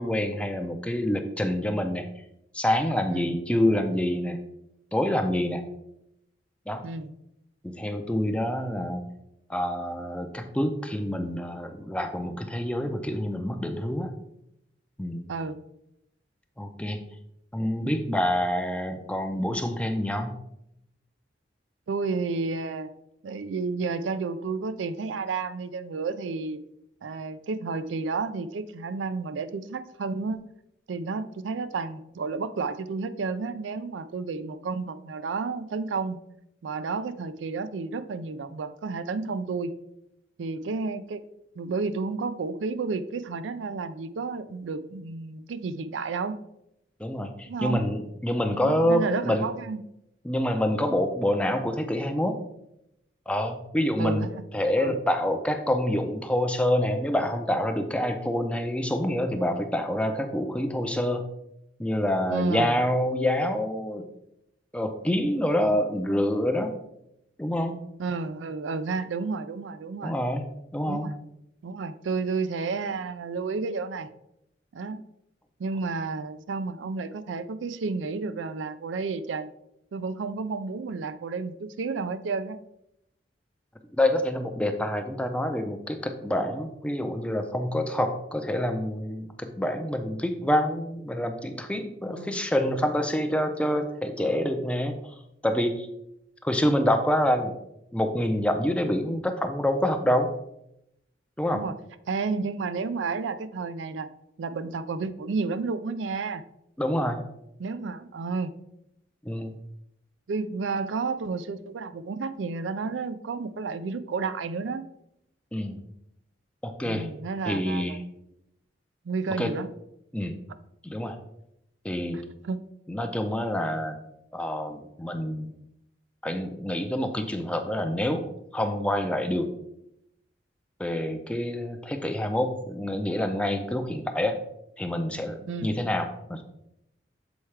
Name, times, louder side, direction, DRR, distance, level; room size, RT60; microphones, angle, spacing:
voice 1, 0.0-2.1 2.5-4.4 4.9-5.6 6.7-6.8 7.6-9.0 9.5-14.1 15.0-15.2 16.6-17.0 17.5-20.3 47.0-49.5 50.2-52.4 53.3-54.3 54.5-61.3 61.8-64.0 64.7-66.7 67.4-67.8 70.0-70.5 70.7-71.1 83.9-94.9 95.4-95.9 96.4-97.5 97.9-100.3 101.4-101.6 106.8-107.2 109.2-109.5 115.5-115.8 116.6-117.1 117.5-118.0 119.4-119.5 120.1-120.4 120.8-121.1 121.8-122.2 122.9-124.0 124.3-125.5 126.2-129.5 130.8-134.4 134.8-135.4 135.6-136.4, left 1 dB, 5° left, 6 dB, 0.5 m, -27 dB
voice 2, 21.9-22.9 23.2-26.6 27.0-30.4 30.9-36.2 36.6-39.7 40.4-41.2 41.6-46.4 47.5-47.8 48.6-49.8 54.0-54.3 54.8-55.0 62.3-62.8 68.0-70.1 70.9-71.1 71.6-74.1 74.7-75.0 75.6-79.5 79.9-82.6 92.1-92.4 101.5-101.7 102.1-104.1 104.4-106.4 107.6-108.5 110.3-114.8 116.8-118.0 119.1-119.7 122.4-122.7 135.5-135.8, right 4 dB, 85° right, 13 dB, 0.4 m, -31 dB
7.1 x 4.5 x 3.2 m, 0.81 s
head